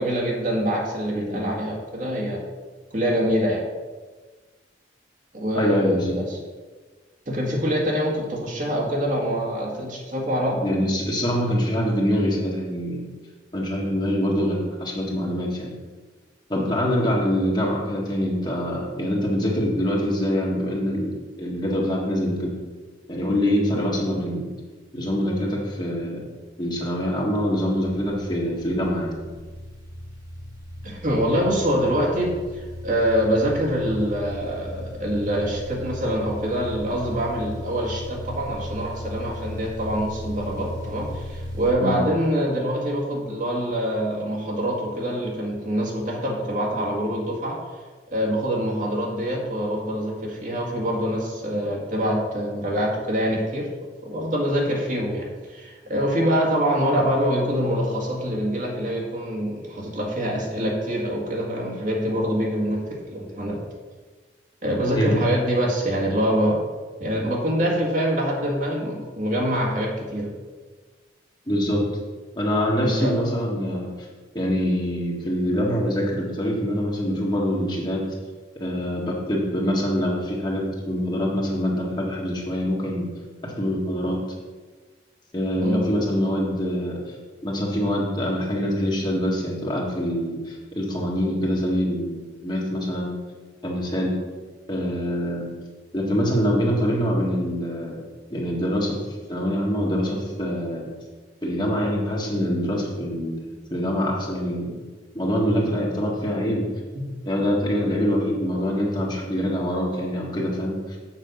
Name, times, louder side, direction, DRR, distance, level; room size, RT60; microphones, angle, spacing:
voice 1, 0.0-2.4 2.9-3.6 5.3-6.4 7.3-10.6 30.8-47.7 48.1-53.7 54.0-63.6 64.6-66.6 67.0-70.3 72.8-73.1 85.6-85.8 107.0-107.1 107.8-107.9, equal, 45° right, -2 dB, 1.9 m, -25 dB
voice 2, 5.5-6.1 10.6-13.1 13.5-15.7 16.5-21.1 21.4-22.6 23.1-24.5 24.9-26.2 26.6-29.2 41.8-42.0 64.9-65.1 71.5-71.9 72.3-74.1 74.3-78.0 78.6-83.1 83.4-84.2 85.3-87.1 87.4-93.1 93.6-94.1 94.7-95.5 95.9-98.0 98.3-99.0 99.3-100.9 101.4-103.4 103.7-104.7 105.1-106.7 107.2-111.0, equal, 25° left, -3 dB, 1.8 m, -24 dB
sound 1, 27.8-41.7, equal, 20° right, 1.7 m, -37 dB
7.6 x 5.7 x 6.7 m, 1.4 s
head